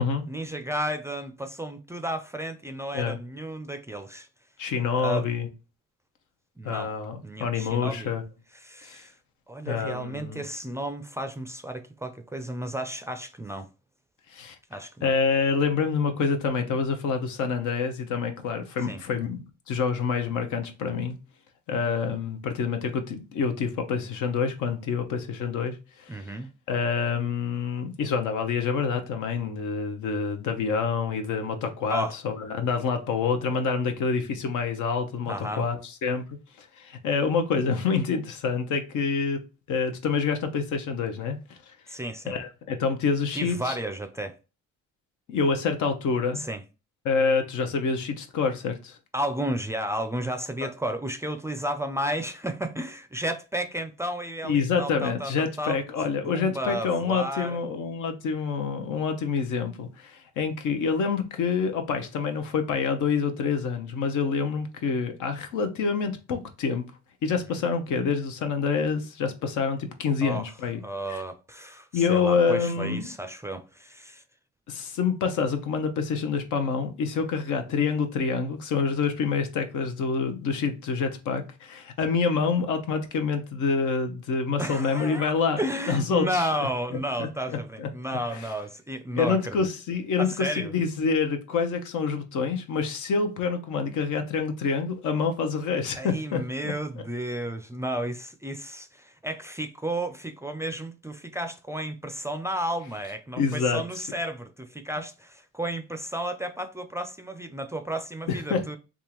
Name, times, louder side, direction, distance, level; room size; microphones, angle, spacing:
voice 1, 0.3-4.3 5.0-5.3 6.6-6.9 7.2-8.1 8.5-9.1 9.5-13.7 14.7-15.1 18.8-19.0 26.1-26.5 31.9-32.2 35.2-35.6 41.9-42.4 43.3-44.4 46.4-46.6 49.1-55.8 56.2-57.6 70.2-70.5 70.8-74.2 84.6-89.7 90.2-90.7 96.0-108.8, right 1 dB, 10° right, 0.4 m, -33 dB
voice 2, 4.6-5.5 6.6-8.2 8.8-9.0 9.6-10.4 14.3-14.5 15.0-19.4 19.7-21.1 21.7-25.8 26.1-26.3 26.7-36.2 36.8-39.4 39.7-41.6 42.3-43.8 45.3-46.4 47.0-49.0 50.6-50.7 54.4-66.8 67.2-70.8 71.1-71.2 71.9-73.1 74.7-85.6 85.9-86.5 87.2-87.9 88.4-88.5 89.1-97.0 103.4-103.8 108.3-108.8, left 5 dB, 80° left, 0.8 m, -27 dB
3.6 x 2.4 x 2.9 m
cardioid pair, 90°, 30 cm